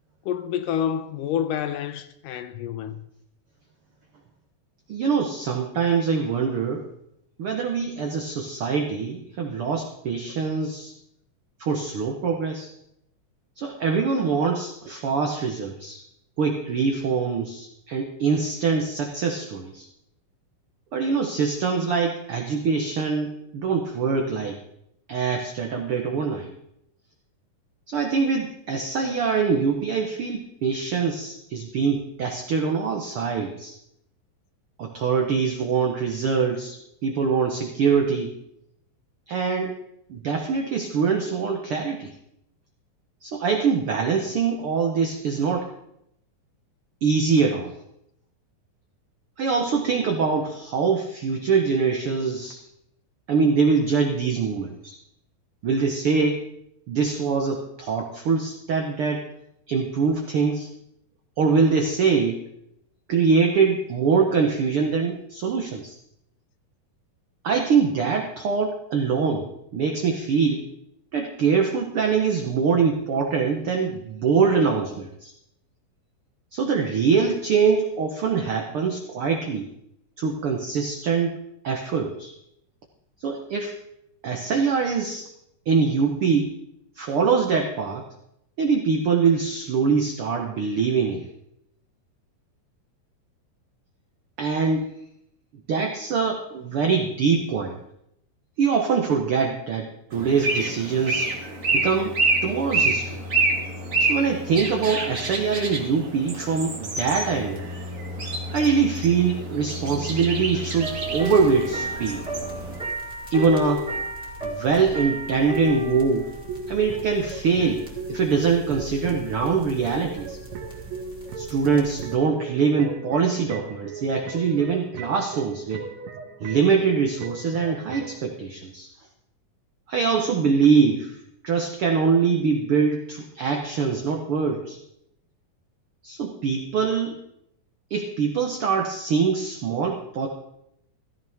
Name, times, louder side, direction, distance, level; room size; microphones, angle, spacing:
voice 1, 0.3-3.0, left 9 dB, 80° left, 2.3 m, -28 dB
voice 2, 4.9-6.8 7.4-10.9 11.6-12.7 13.6-16.0 16.4-19.9 20.9-24.6 25.1-26.5 27.9-33.7 34.8-38.3 39.3-39.7 40.1-42.1 43.2-45.7 47.0-47.7 49.4-52.6 53.3-55.0 55.6-56.4 56.9-59.3 59.7-60.7 61.4-62.4 63.1-65.9 67.4-70.6 71.1-75.3 76.5-79.7 80.2-81.3 81.6-82.3 83.2-83.7 84.2-85.3 85.7-86.5 87.0-88.0 88.6-91.3 94.4-94.9 95.7-97.8 98.6-101.3 101.7-102.2 102.4-103.2 104.0-107.7 108.5-112.2 113.3-113.9 114.4-116.3 116.7-120.4 121.4-125.9 126.4-128.9 129.9-131.2 131.4-134.8 136.0-137.2 137.9-140.3, right 5 dB, 75° right, 1.2 m, -23 dB
sound 1, 100.1-112.8, right 2 dB, 35° right, 1.4 m, -28 dB
sound 2, 110.8-122.1, left 2 dB, ahead, 2.1 m, -33 dB
sound 3, 116.4-128.2, right 5 dB, 60° right, 2.2 m, -37 dB
15.5 x 13.5 x 3.5 m
omnidirectional pair, 4.0 m